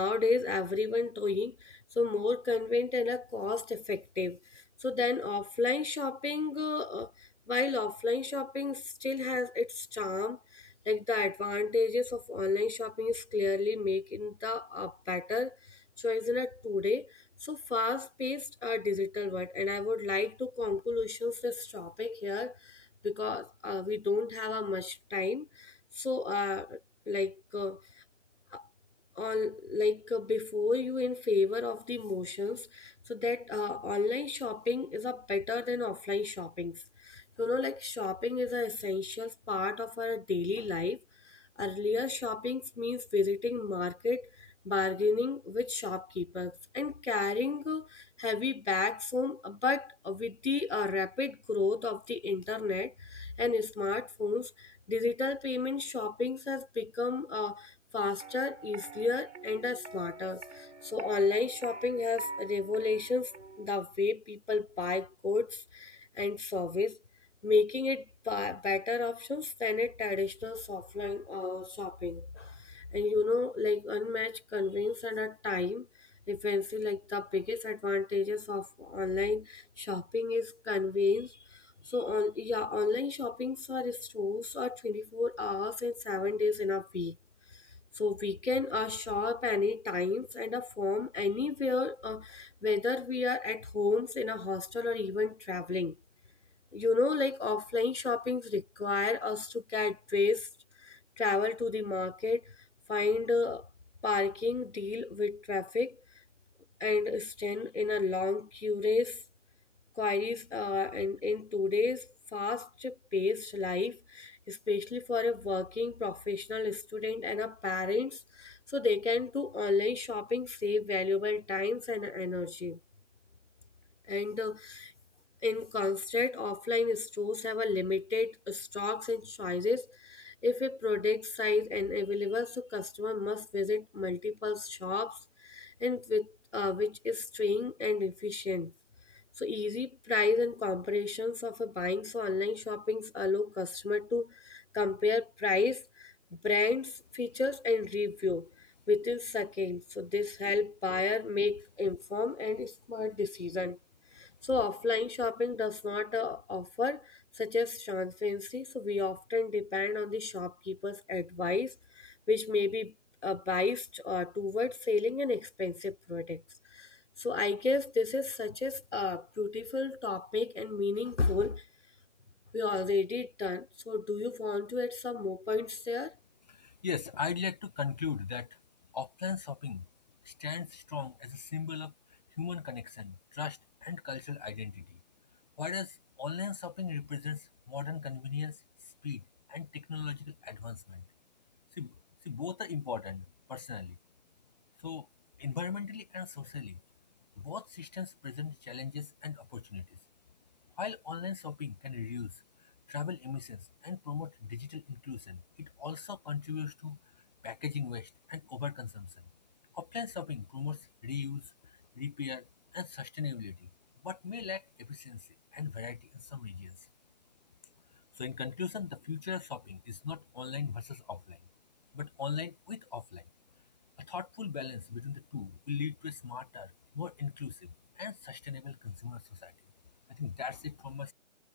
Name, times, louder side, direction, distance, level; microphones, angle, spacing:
voice 1, 0.0-26.8 27.1-27.8 28.5-28.7 29.2-41.0 41.2-63.3 63.6-67.0 67.4-75.9 76.3-87.2 87.5-87.6 87.9-96.0 96.7-100.5 100.8-102.4 102.9-103.7 104.0-106.0 106.8-109.2 110.0-122.8 124.1-124.9 125.4-138.7 139.4-148.5 148.9-153.8 154.1-163.0 163.2-166.4 166.7-171.6 172.5-176.1, left 4 dB, 65° left, 4.3 m, -32 dB
sound 1, 58.2-63.8, right 3 dB, 70° right, 5.1 m, -45 dB
voice 2, 176.5-178.6 178.9-179.9 180.2-181.9 182.4-185.0 185.6-188.6 189.0-191.1 191.7-191.9 192.2-194.0 194.8-195.1 195.4-196.8 197.4-200.0 200.8-202.4 202.9-207.0 207.4-209.2 209.7-213.7 214.0-215.2 215.5-216.8 218.1-221.4 221.9-223.2 224.0-227.7 228.0-229.5 230.1-231.1, left 7 dB, 35° left, 1.4 m, -38 dB
figure-of-eight pair, 160°, 38 cm